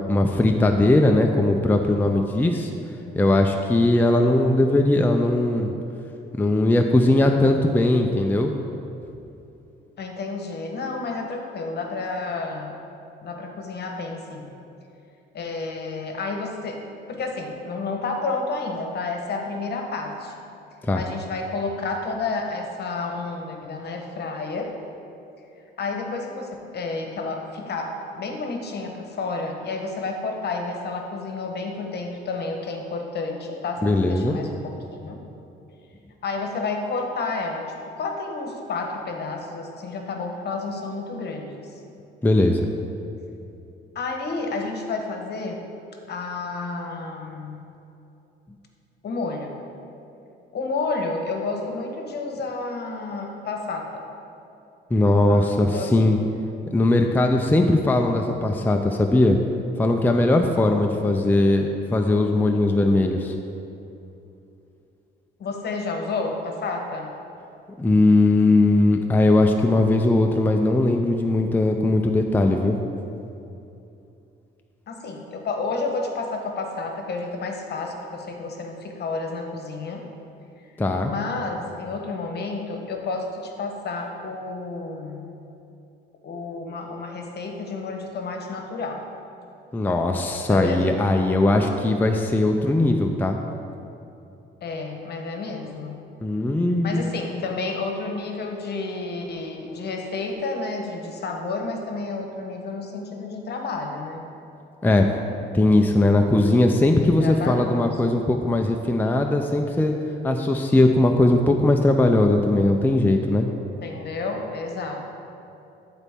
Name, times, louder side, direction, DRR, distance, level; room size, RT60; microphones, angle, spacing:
voice 1, 0.1-2.7 3.2-5.7 6.4-8.5 20.8-21.0 33.8-34.3 42.2-42.7 54.9-56.2 56.7-59.4 59.8-63.3 67.8-72.8 80.8-81.1 89.7-93.4 96.2-97.1 104.8-105.1 105.5-109.9 110.2-113.5, left 2 dB, 10° left, 3 dB, 0.5 m, -19 dB
voice 2, 10.0-12.8 13.2-14.5 15.3-16.8 17.1-20.4 20.9-24.7 25.8-35.2 36.2-41.6 43.9-45.6 46.1-47.7 49.0-49.5 50.5-54.0 55.3-56.1 65.4-67.1 74.9-80.0 81.0-85.3 86.2-89.0 90.5-91.0 94.6-96.0 96.8-104.2 107.2-108.0 113.8-115.0, left 3 dB, 55° left, 3 dB, 1.1 m, -30 dB
12.5 x 4.2 x 3.6 m, 2.8 s
cardioid pair, 90°, 20 cm